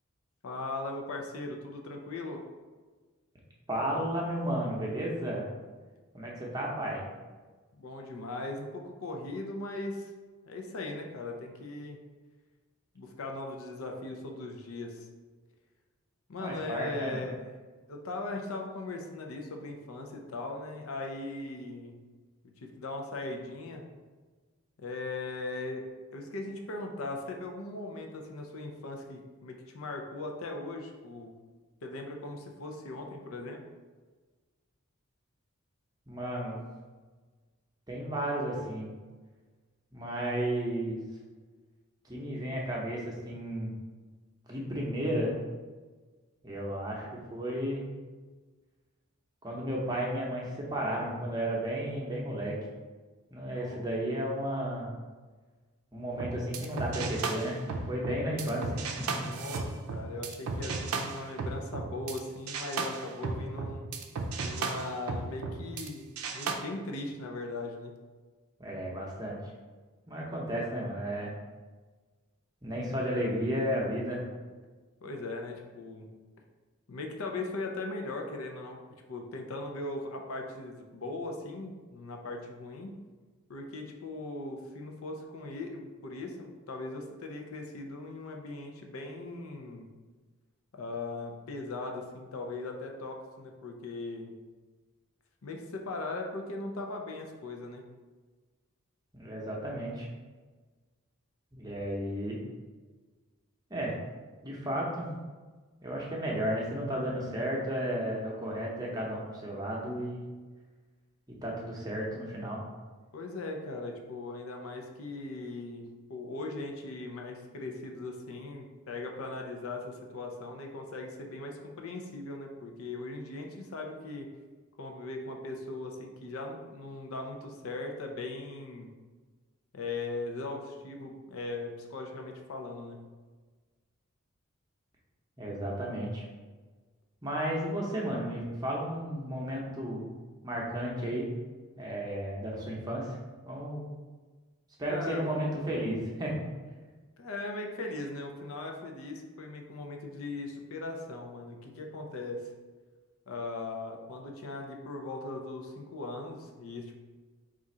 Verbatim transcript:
Fala, meu parceiro, tudo tranquilo? Fala, meu mano, beleza? Como é que você tá, pai? Bom demais, um pouco corrido, mas é isso aí, né, cara? Tem que buscar novos desafios todos os dias. Mano, Faz parte, né, mano? é... eu tava, a gente tava conversando ali sobre infância e tal, né? Aí eu tive que dar uma saidinha. É... Eu esqueci de perguntar, se teve algum momento assim na sua infância que meio que te marcou até hoje, tipo, você lembra como se fosse ontem, por exemplo? Mano, tem vários assim, mas que me vem à cabeça assim de primeira, eu acho que foi quando meu pai e minha mãe se separaram, quando eu era bem, bem moleque. Né, esse daí é uma, um momento assim que não dá pra esquecer, né? Foi bem na infância. Nossa, cara, eu achei que ia vir uma lembrança boa, assim, mas acabou vindo uma meio que bem, bem triste, na verdade, né? É, bastante. Mas acontece, né, mano? É, nem só de alegria é a vida. Pois é, né? Tipo, meio que talvez foi até melhor, querendo ou não, tipo, tentando ver o- a parte boa, assim, na parte ruim, porque, tipo, se não fosse com ele, por isso, talvez você teria crescido em um ambiente bem ah, pesado, assim, talvez até tóxico, né? Porque meio que se separaram é porque não tava bem as coisas, né? Exatamente. E aí, é, de fato, eu acho que é melhor, né? Se não tá dando certo, é, é o correto, é cada um pro seu lado e, e tá tudo certo no final. Pois é, cara, tipo, ainda mais que tipo, hoje a gente, mais crescidos assim, pega pra analisar essa situação, né, e consegue ser bem mais compreensível, né? Porque hoje em dia a gente sabe que conviver com uma pessoa assim que já não dá muito certo é bem é, exaustivo, é, psicologicamente falando, né? Exatamente. Mas e você, mano? Me fala um momento marcante aí, é, da sua infância. Vamos- espero que seja um Cara, momento feliz. é meio que feliz, né? O final é feliz, foi meio que um momento de superação, mano. O que que acontece? Ah, quando eu tinha ali por volta dos cinco anos, e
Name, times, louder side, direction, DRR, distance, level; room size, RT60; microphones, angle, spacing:
voice 1, 0.4-2.4 7.7-10.1 10.5-12.0 12.9-15.1 16.3-17.4 17.9-22.0 22.4-23.9 24.8-25.9 26.1-31.3 31.8-33.6 53.5-53.8 59.2-63.9 64.3-66.0 66.3-67.9 75.0-76.1 76.9-78.8 79.1-82.9 83.5-89.9 90.7-94.3 95.4-97.8 113.1-124.3 124.8-128.9 129.7-133.0 144.9-145.4 147.2-152.5 153.3-157.0, left 2 dB, 75° left, 2 dB, 0.6 m, -39 dB
voice 2, 3.7-5.5 6.1-7.1 16.4-17.2 36.1-36.6 37.9-38.9 39.9-41.0 42.0-43.7 44.5-45.3 46.4-47.9 49.4-52.6 53.3-55.0 55.9-58.7 59.0-59.2 68.6-69.4 70.1-71.3 72.6-74.2 99.1-100.1 101.5-102.4 103.7-104.0 104.4-105.1 105.8-110.2 111.3-112.6 135.4-136.2 137.2-140.1 140.4-141.3 141.8-143.2 143.4-143.8 144.8-146.3, right 1 dB, 20° right, -3 dB, 0.7 m, -33 dB
sound 1, 56.1-62.2 62.5-65.9 66.2-66.5, right 4 dB, 85° right, 0.4 m, -35 dB
3.7 x 2.5 x 4.2 m, 1.3 s
head